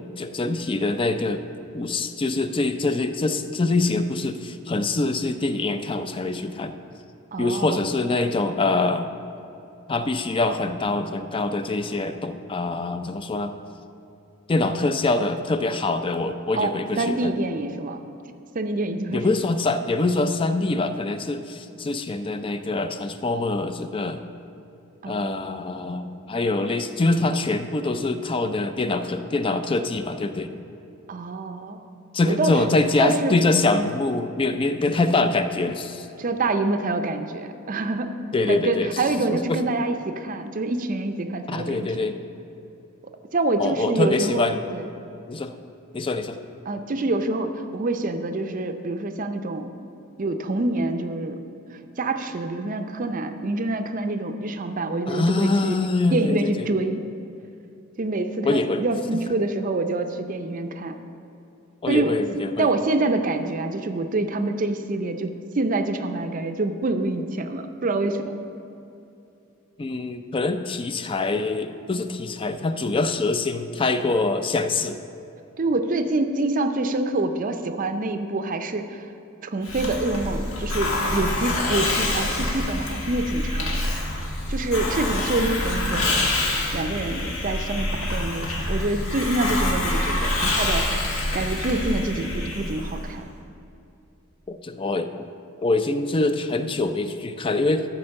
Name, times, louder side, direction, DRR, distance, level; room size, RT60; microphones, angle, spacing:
voice 1, 0.2-1.4 1.7-6.7 7.4-9.1 9.9-13.6 14.5-17.3 19.1-24.2 25.1-30.5 32.1-36.1 38.3-38.9 39.3-39.6 41.5-42.2 43.6-44.6 45.3-45.5 45.9-46.4 55.1-56.6 58.4-58.8 59.1-59.2 61.8-62.7 69.8-75.0 94.5-95.1 95.6-97.9, left 2 dB, 25° left, 9 dB, 0.4 m, -24 dB
voice 2, 7.3-7.8 16.5-18.0 18.5-19.2 25.0-25.4 31.1-31.8 32.3-32.6 33.0-33.4 33.8-33.9 36.2-38.1 38.5-42.1 43.3-44.4 44.7-44.9 46.7-49.7 50.2-51.4 52.0-55.8 56.1-57.0 58.0-61.0 61.9-62.2 62.6-68.4 75.6-79.0 79.4-83.8 84.5-86.3 86.7-93.3, right 2 dB, 40° right, 8 dB, 0.5 m, -26 dB
Hiss, 79.6-93.1, left 1 dB, 75° left, 1.6 m, -26 dB
13.0 x 4.4 x 6.4 m, 2.8 s
head